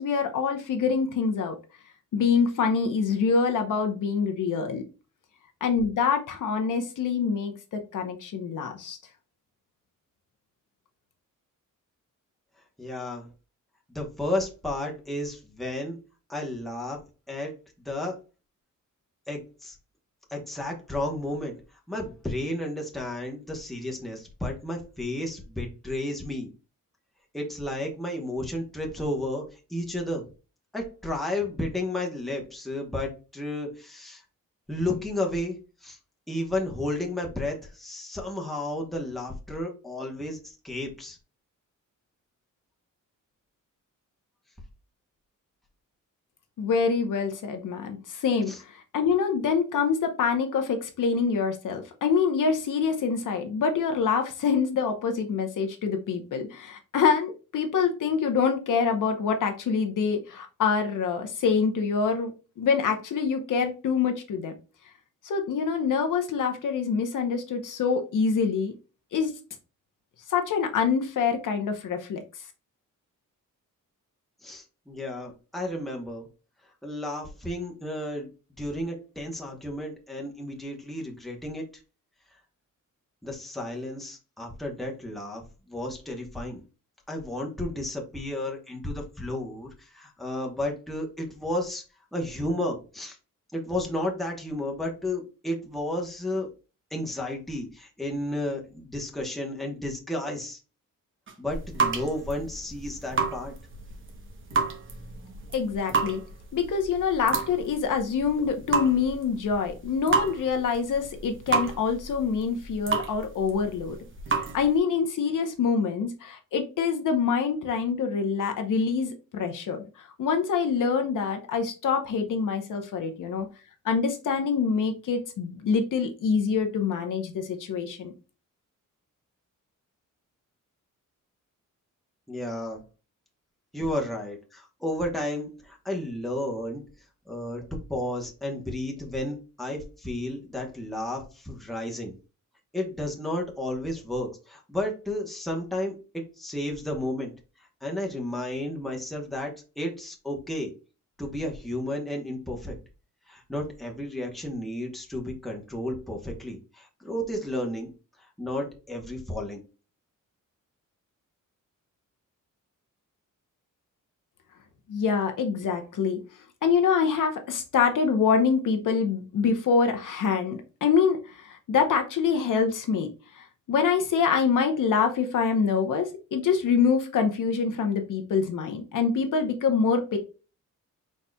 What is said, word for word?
We are all figuring things out. Being funny is real about being real. And that honestly makes the connection last. Yeah, the worst part is when I laugh at the ex exact wrong moment. My brain understands the seriousness, but my face betrays me. It's like my emotion trips over each other. I try biting my lips, uh, but uh, looking away, even holding my breath, somehow the laughter always escapes. Very well said, man. Same. And you know, then comes the panic of explaining yourself. I mean, you're serious inside, but your laugh sends the opposite message to the people. And people think you don't care about what actually they are uh, saying to you, or when actually you care too much to them. So, you know, nervous laughter is misunderstood so easily, is such an unfair kind of reflex. Yeah, I remember laughing uh, during a tense argument and immediately regretting it. The silence after that laugh was terrifying. I want to disappear into the floor, uh, but uh, it was a humor. It was not that humor, but uh, it was uh, anxiety in uh, discussion and disguise. But no one sees that part. Exactly. Because you know, laughter is assumed to mean joy. No one realizes it can also mean fear or overload. I mean, in serious moments, it is the mind trying to rela- release pressure. Once I learned that, I stopped hating myself for it, you know. Understanding make it little easier to manage the situation. Yeah, you are right. Over time, I learned uh, to pause and breathe when I feel that laugh rising. It does not always work, but uh, sometimes it saves the moment. And I remind myself that it's okay to be a human and imperfect. Not every reaction needs to be controlled perfectly. Growth is learning, not every falling. Yeah, exactly. And you know, I have started warning people beforehand. I mean, that actually helps me. When I say I might laugh if I am nervous, it just removes confusion from the people's mind and people become more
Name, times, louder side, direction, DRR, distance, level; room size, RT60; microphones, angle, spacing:
voice 1, 0.0-1.6 2.1-4.8 5.6-7.5 7.9-9.0 46.6-62.3 62.6-64.5 65.2-68.7 69.1-69.3 70.3-72.2 105.5-106.2 106.5-114.0 114.5-123.5 123.8-128.1 164.9-166.2 166.6-173.1 173.3-180.2, left 6 dB, 70° left, 4 dB, 0.8 m, -25 dB
voice 2, 12.8-13.3 13.9-16.0 16.3-17.0 17.3-17.5 17.8-18.1 19.3-19.8 20.3-21.5 21.9-26.5 27.3-30.3 30.7-34.2 34.7-35.6 35.8-36.0 36.3-41.2 48.5-48.6 74.4-76.3 76.8-78.3 78.6-81.6 83.2-86.6 87.1-91.8 92.1-93.2 93.5-96.5 96.9-100.6 101.4-103.5 132.3-132.8 133.7-136.8 137.3-142.1 142.7-147.3 147.8-150.7 151.2-152.7 153.3-157.9 158.2-159.6, left 1 dB, ahead, -1 dB, 0.9 m, -32 dB
sound 1, 101.3-114.8, right 4 dB, 40° right, 0.9 m, -31 dB
4.8 x 4.2 x 2.2 m, 0.32 s
wide cardioid pair, 170°, 33 cm